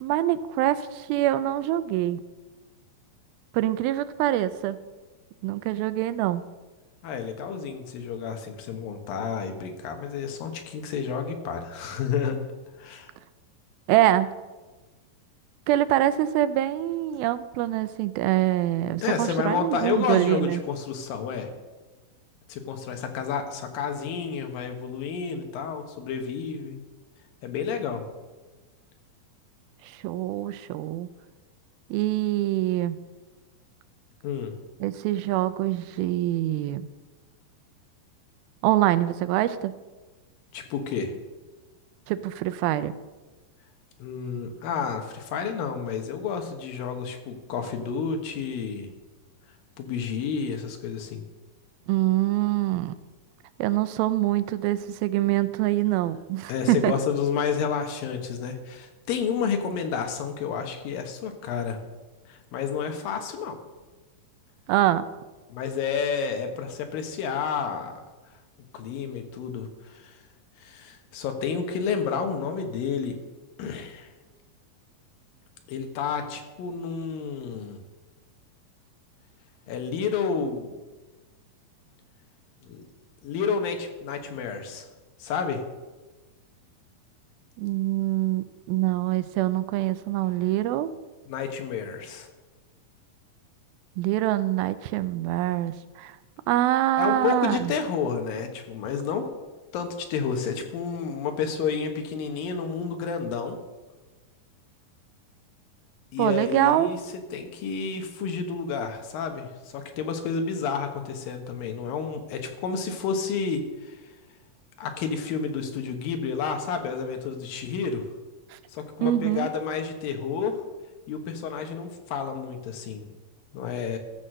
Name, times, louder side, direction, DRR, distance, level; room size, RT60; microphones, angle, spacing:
voice 1, 0.0-2.2 3.5-4.8 5.4-6.4 13.9-14.3 15.7-20.6 29.8-31.1 31.9-33.0 34.8-36.9 38.6-39.7 42.1-42.9 51.9-52.9 53.6-56.9 64.7-65.1 87.6-90.9 94.0-96.1 96.5-97.7 106.2-106.9 118.5-118.6 119.0-119.5, right 14 dB, 90° right, 14 dB, 2.4 m, -24 dB
voice 2, 7.0-12.4 12.8-13.1 19.0-21.5 22.5-26.8 27.4-28.1 34.2-34.5 40.5-41.1 44.0-48.9 49.8-51.2 56.5-61.8 62.3-63.6 65.5-67.9 68.7-70.2 70.6-73.2 73.6-74.1 75.7-77.8 79.7-80.7 82.6-82.8 83.2-84.9 85.2-85.6 91.3-92.3 97.0-99.3 99.7-103.6 106.1-107.0 107.3-114.0 114.8-118.1 118.7-120.7 121.1-123.1 123.5-124.0, left 6 dB, 75° left, 6 dB, 2.9 m, -30 dB
13.5 x 6.4 x 6.5 m, 1.2 s
omnidirectional pair, 4.2 m